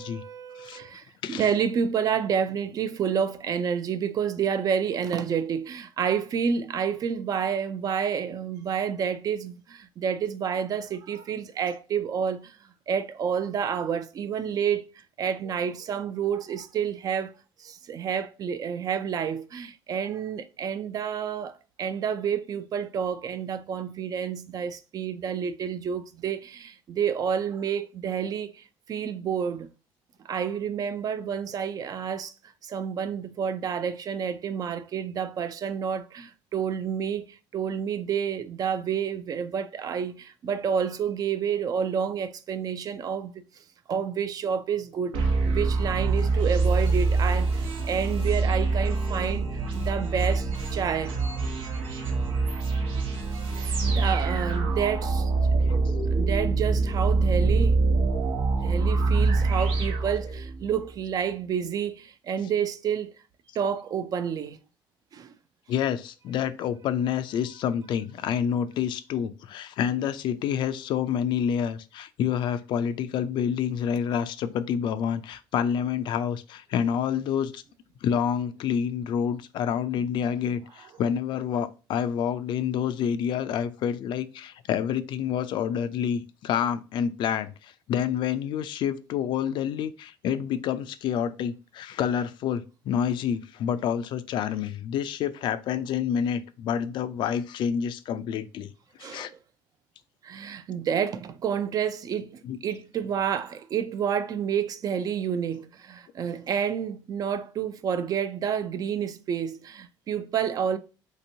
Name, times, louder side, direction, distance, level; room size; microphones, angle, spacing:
voice 1, 0.0-12.6 12.9-14.8 15.2-17.3 17.6-29.7 30.2-32.3 32.6-43.4 43.9-51.2 53.5-55.5 56.1-57.9 58.5-63.2 63.5-64.6 65.1-65.3 99.0-99.3 100.2-110.8, right 7 dB, 40° right, 0.4 m, -29 dB
sound 1, 45.1-60.8, right 3 dB, 75° right, 0.9 m, -25 dB
voice 2, 65.7-77.6 78.0-98.7 99.0-99.3 102.4-102.6, left 8 dB, 60° left, 0.3 m, -28 dB
3.2 x 2.9 x 2.7 m
cardioid pair, 110°, 9 cm